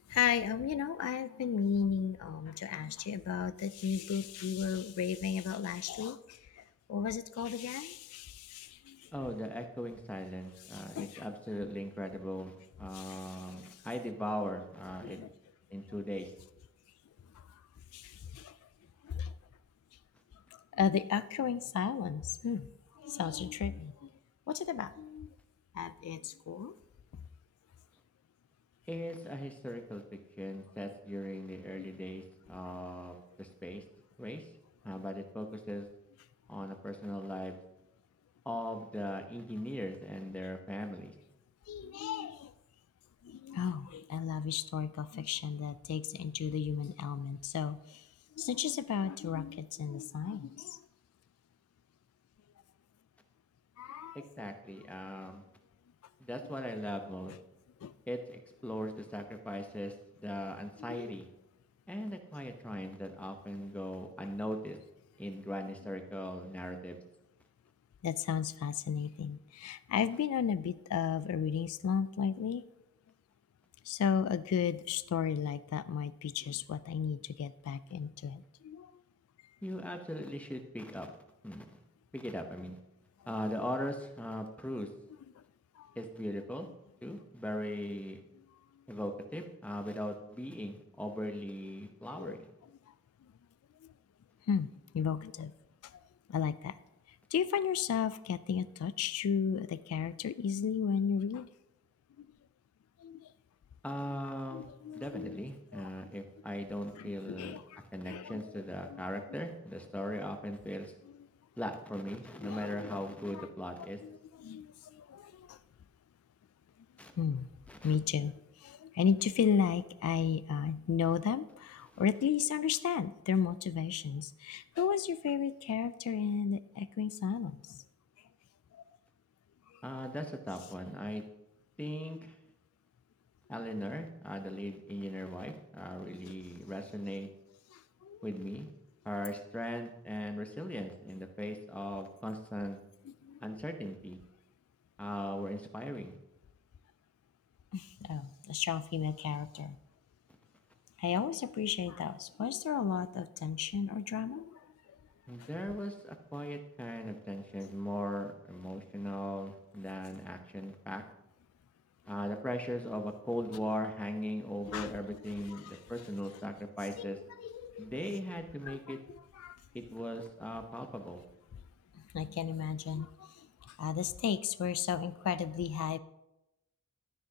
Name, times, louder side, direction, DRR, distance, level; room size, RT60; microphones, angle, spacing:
voice 1, 0.1-6.6 6.9-9.3 10.7-11.3 12.9-13.5 15.0-15.3 17.9-18.6 19.0-19.3 20.7-22.7 23.0-24.1 24.5-25.3 25.7-26.7 31.8-32.0 41.7-42.5 43.2-48.0 48.4-50.8 53.8-54.5 54.8-54.9 57.8-57.9 60.8-61.1 68.0-72.6 73.9-78.9 85.8-85.9 92.1-92.4 94.5-95.5 95.8-95.9 96.3-96.8 97.3-101.5 102.2-102.3 103.0-103.3 104.5-105.4 105.7-105.9 107.0-109.2 112.4-112.9 113.3-113.5 114.0-115.6 117.2-117.5 117.8-127.8 128.7-128.8 129.7-130.1 136.3-136.4 137.7-138.2 143.1-143.4 147.7-149.8 151.0-154.7 155.4-155.5 157.6-157.7 164.6-166.1 167.0-168.2 168.7-169.6 171.9-176.0, left 7 dB, 75° left, 16 dB, 0.3 m, -34 dB
voice 2, 9.1-15.2 15.7-16.3 28.9-33.8 34.2-34.5 34.8-35.9 36.5-37.6 38.5-41.1 54.4-55.4 56.2-57.3 58.1-61.3 61.9-64.8 65.2-67.0 79.6-81.1 81.4-81.7 82.1-82.8 83.3-84.9 86.0-86.7 87.0-88.2 88.9-92.5 103.8-104.7 104.9-107.6 107.9-110.9 111.6-114.0 117.0-117.1 117.7-118.0 121.9-122.0 129.8-131.2 131.8-132.4 133.5-137.3 138.2-138.7 139.0-142.8 143.4-144.2 145.0-146.1 155.3-161.0 162.1-167.2 167.8-169.0 169.7-171.2, equal, 5° left, 5 dB, 0.8 m, -39 dB
12.0 x 9.9 x 2.8 m, 0.92 s
head